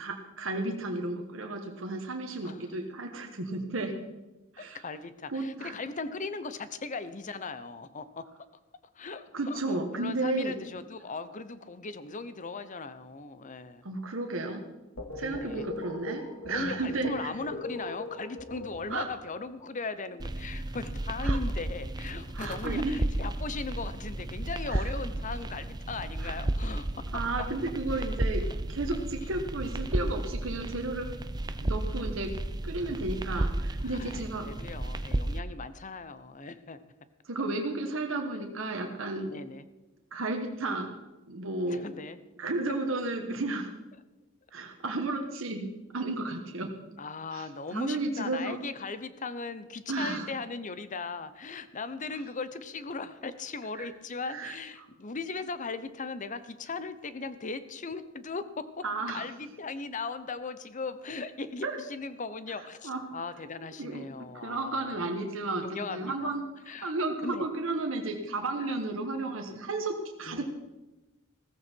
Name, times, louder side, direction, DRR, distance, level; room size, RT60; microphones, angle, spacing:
voice 1, 0.0-4.0 4.5-4.8 5.3-5.7 9.3-10.5 13.8-14.6 15.1-17.3 18.9-19.0 21.2-21.4 22.3-23.0 24.7-24.9 26.2-26.4 27.1-31.1 31.6-32.3 32.6-34.5 37.2-39.4 40.1-40.9 41.3-41.9 42.4-43.7 44.5-46.7 47.3-47.5 47.7-48.6 49.9-50.3 53.8-53.9 54.3-54.5 58.8-59.3 61.6-61.8 62.8-63.0 63.8-64.0 64.4-66.4 66.8-70.5, right 2 dB, 70° right, 3 dB, 1.4 m, -33 dB
voice 2, 4.6-8.3 9.0-9.6 9.9-13.8 15.2-15.7 16.5-27.1 33.8-36.8 39.3-39.7 41.7-42.2 47.0-58.8 59.1-65.0 65.6-66.3 66.7-66.9 67.2-67.4 68.6-68.8 70.3-70.5, left 4 dB, 40° left, 13 dB, 0.8 m, -38 dB
sound 1, 15.0-19.4, left 2 dB, 70° left, 2.3 m, -40 dB
sound 2, 20.2-35.4, right 1 dB, 20° right, 0.6 m, -33 dB
15.5 x 14.5 x 4.6 m, 1.1 s
head